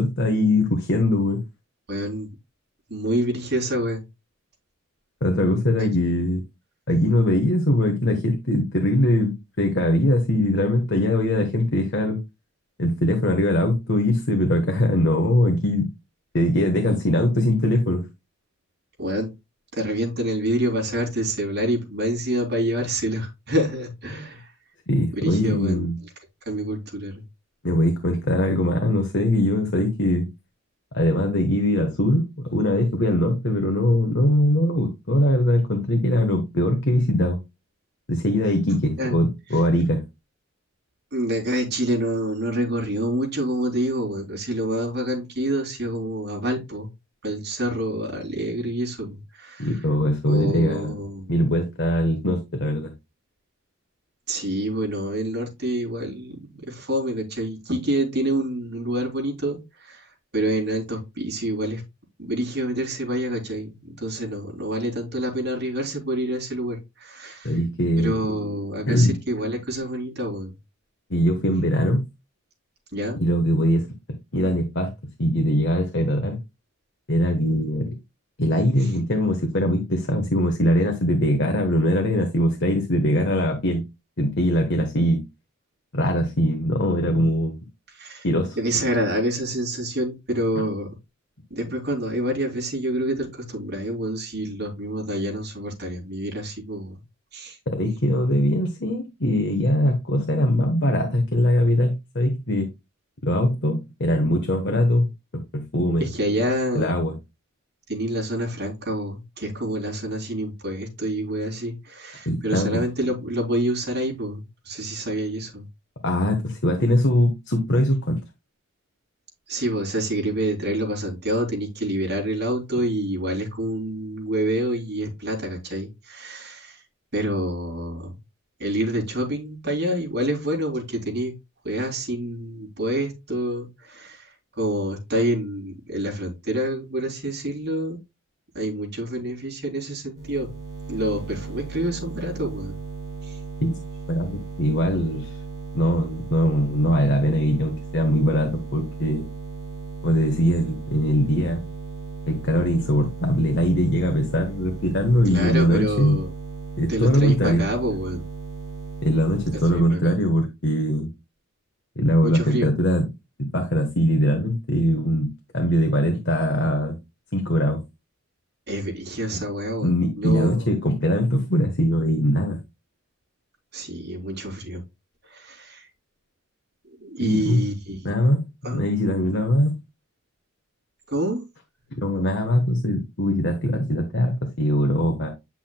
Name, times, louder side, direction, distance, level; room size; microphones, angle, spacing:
voice 1, 0.0-1.4 5.2-6.4 6.9-12.2 12.8-15.9 16.3-18.0 24.9-26.0 27.6-30.3 30.9-32.3 32.5-37.4 38.1-40.0 49.6-51.0 51.3-52.9 67.4-68.2 68.9-69.1 71.1-72.1 73.2-73.9 74.3-74.9 75.2-76.4 77.1-77.9 78.4-83.8 84.2-85.3 85.9-87.6 88.2-88.6 97.7-102.7 103.2-105.1 105.3-106.1 106.7-107.1 112.2-112.8 116.0-118.2 143.6-143.7 144.1-145.4 145.7-149.3 150.0-151.6 152.3-156.2 156.8-157.6 159.0-161.1 162.0-163.1 163.4-167.0 167.3-167.8 169.8-172.6 177.2-177.6 178.0-179.7 182.0-185.3, left 1 dB, 55° left, 1.2 m, -21 dB
voice 2, 1.9-2.3 2.9-4.0 5.8-5.9 19.0-19.3 19.7-24.5 25.1-25.9 26.4-27.2 39.0-39.2 39.5-39.6 41.1-46.9 47.2-49.7 50.3-51.3 54.3-61.8 62.2-67.5 68.0-70.5 72.9-73.2 78.8-78.9 87.9-88.3 88.6-90.9 91.5-97.0 97.3-97.6 106.0-106.9 107.9-115.6 119.5-126.8 127.1-128.2 128.6-131.3 131.6-134.3 134.6-138.0 138.5-140.5 140.9-142.7 143.2-143.4 155.3-156.3 156.9-158.2 159.5-160.1 162.2-162.7 168.7-170.6 173.7-174.8 175.3-175.9 177.0-178.1 178.6-178.8 181.1-181.4, right 1 dB, 50° right, 3.2 m, -27 dB
sound 1, 140.1-159.8, right 4 dB, 15° right, 3.3 m, -36 dB
9.7 x 5.9 x 2.3 m
head